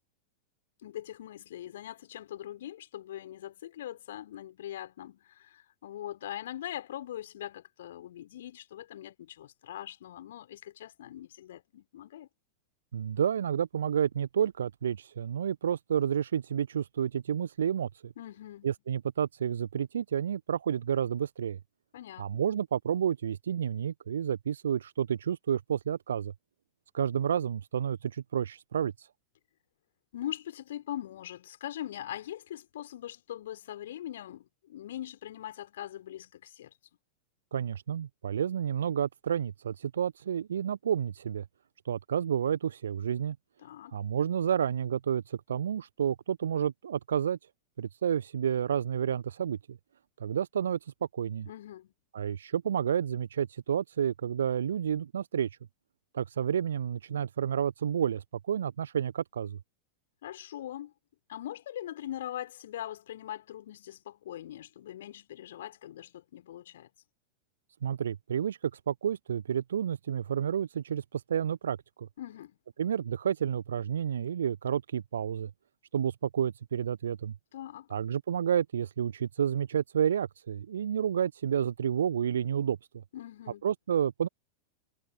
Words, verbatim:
от этих мыслей и заняться чем-то другим, чтобы не зацикливаться на неприятном. Вот. А иногда я пробую себя как-то убедить, что в этом нет ничего страшного. Но, если честно, не всегда это мне помогает. Да, иногда помогает не только отвлечься, но и просто разрешить себе чувствовать эти мысли и эмоции. Мгм. Если не пытаться их запретить, они проходят гораздо быстрее. А Понятно. можно попробовать вести дневник и записывать, что ты чувствуешь после отказа. С каждым разом становится чуть проще справиться. Может быть, это и поможет. Скажи мне, а есть ли способы, чтобы со временем меньше принимать отказы близко к сердцу? Конечно, полезно немного отстраниться от ситуации и напомнить себе, что отказ бывает у всех в жизни. А Так. можно заранее готовиться к тому, что кто-то может отказать, представив себе разные варианты событий. Тогда становится спокойнее. Мгм. А еще помогает замечать ситуации, когда люди идут навстречу. Так со временем начинает формироваться более спокойное отношение к отказу. Хорошо. А можно ли натренировать себя воспринимать трудности спокойнее, чтобы меньше переживать, когда что-то не получается? Смотри, привычка к спокойствию перед трудностями формируется через постоянную практику. Мгм. Например, дыхательные упражнения или короткие паузы, чтобы успокоиться перед ответом. Так. Также помогает, если учиться замечать свои реакции и не ругать себя за тревогу или неудобство, а Мгм. просто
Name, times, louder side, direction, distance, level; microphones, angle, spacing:
voice 1, 0.8-12.3 18.2-18.7 21.9-22.4 30.1-36.7 43.6-44.0 51.5-51.9 60.2-60.9 61.3-66.9 72.2-72.6 77.5-77.9 83.1-83.7, left 12 dB, 60° left, 6.2 m, -42 dB
voice 2, 12.9-18.1 18.6-21.6 22.2-26.3 26.9-29.1 37.5-41.4 41.8-43.4 43.9-47.4 47.8-49.8 50.2-51.5 52.1-55.5 56.1-59.6 67.8-72.1 72.8-75.5 75.9-77.3 77.9-83.0 83.6-84.3, right 8 dB, 65° right, 1.2 m, -30 dB
figure-of-eight pair, 90°, 0 cm